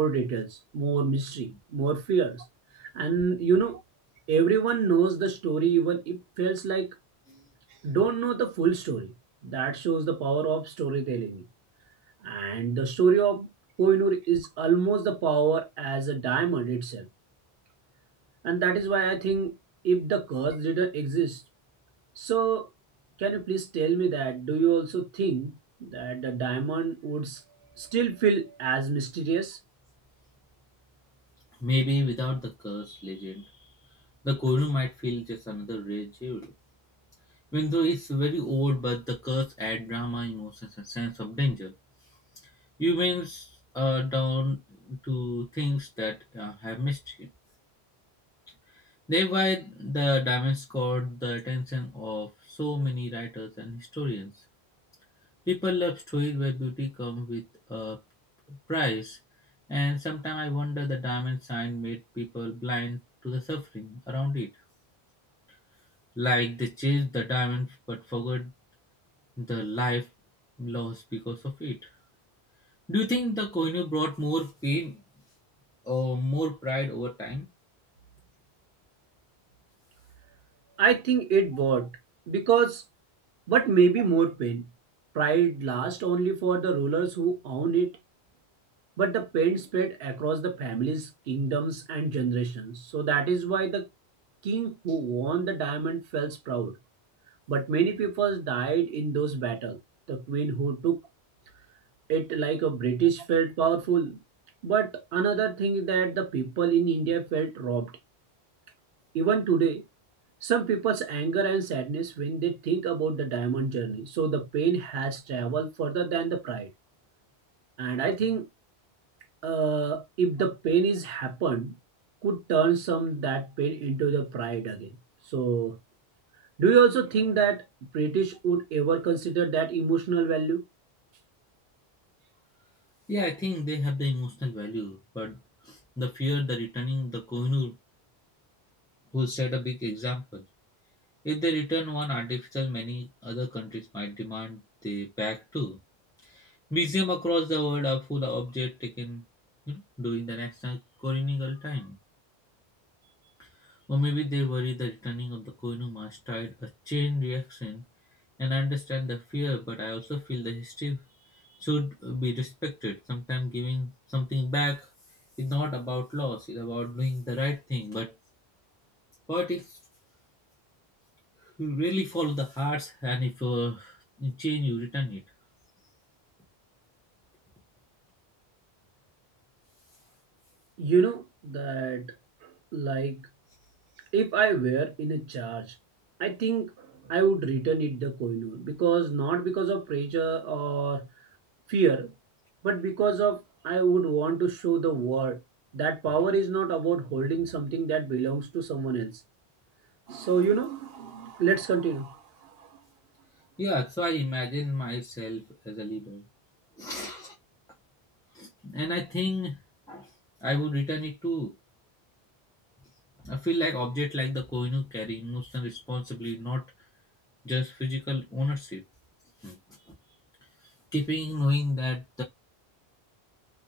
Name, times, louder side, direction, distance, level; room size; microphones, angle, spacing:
voice 1, 0.0-2.4 2.9-3.8 4.3-6.9 7.8-9.1 9.4-11.4 12.2-13.5 13.8-17.1 18.4-19.5 19.8-21.4 22.2-22.7 23.2-25.5 25.8-27.4 27.8-29.6 80.8-81.9 82.3-82.8 83.5-84.7 85.1-87.9 89.0-93.9 94.4-96.8 97.5-99.8 100.1-101.0 102.1-104.2 104.6-107.9 109.1-109.8 110.4-116.7 117.8-118.5 119.4-121.7 122.2-124.9 125.3-125.8 126.6-127.6 127.9-130.6 180.8-182.1 182.7-183.2 184.1-185.7 186.2-191.1 191.7-192.1 192.6-195.4 195.7-199.1 200.1-202.2, right 6 dB, 70° right, 0.8 m, -26 dB
voice 2, 31.6-33.7 34.2-36.5 37.5-41.7 42.8-47.3 48.7-48.8 49.1-54.4 55.5-58.0 58.5-59.2 59.7-63.0 63.2-64.5 66.2-68.5 69.4-70.1 70.6-71.8 72.9-75.0 75.8-77.5 133.1-135.4 135.6-137.8 139.1-140.4 141.2-145.8 146.2-149.2 149.7-152.0 153.4-153.5 153.9-157.8 158.4-161.0 161.3-164.9 165.4-168.1 169.3-169.8 171.6-175.2 203.6-206.2 206.8-207.3 208.3-209.6 209.9-210.1 210.4-211.5 213.2-216.7 217.4-218.8 219.4-219.6 220.9-222.2, left 1 dB, 5° left, 0.5 m, -30 dB
2.5 x 2.3 x 2.6 m
omnidirectional pair, 1.1 m